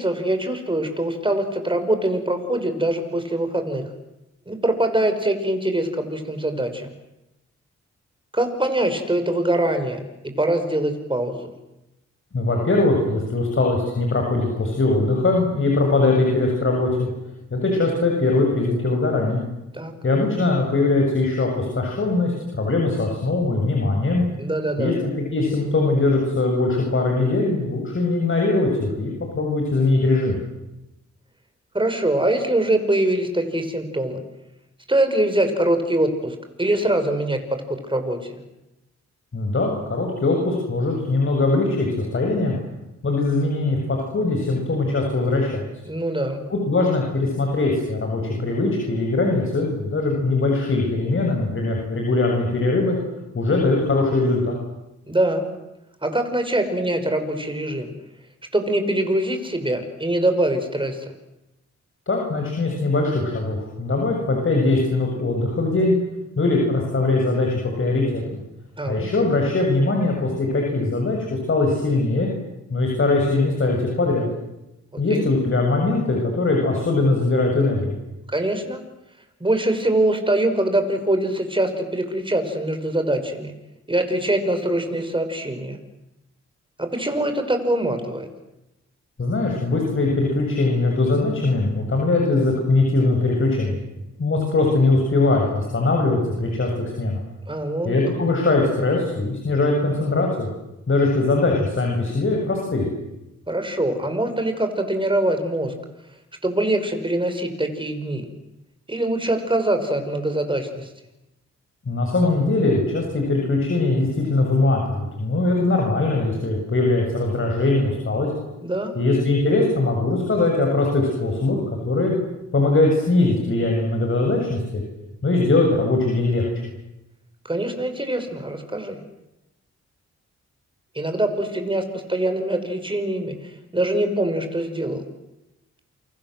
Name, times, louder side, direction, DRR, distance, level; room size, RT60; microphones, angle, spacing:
voice 1, 0.0-3.8 4.5-6.9 8.3-10.0 10.4-11.5 19.7-19.9 24.4-25.0 31.7-34.2 34.9-37.4 37.9-38.2 45.8-46.4 55.1-55.5 56.0-57.9 58.5-61.0 68.8-69.1 74.9-75.2 78.3-78.8 79.4-83.5 83.9-85.8 86.8-88.3 97.5-98.0 103.5-105.7 106.4-108.3 108.9-110.9 118.6-119.0 127.4-129.0 130.9-131.8 132.1-135.0, right 1 dB, 15° right, 7 dB, 6.3 m, -23 dB
voice 2, 12.3-17.1 17.5-19.4 20.0-24.2 24.8-30.4 39.3-42.5 43.0-45.7 46.5-53.0 53.3-54.6 62.1-66.0 66.4-68.4 68.9-72.3 72.7-74.3 75.0-77.9 89.2-93.8 94.2-96.7 97.0-97.2 97.8-100.5 100.9-102.9 111.9-118.3 119.0-121.6 121.8-122.2 122.5-124.8 125.2-126.5, left 2 dB, 45° left, 1 dB, 7.2 m, -21 dB
28.5 x 25.0 x 8.0 m, 0.93 s
cardioid pair, 65°, 29 cm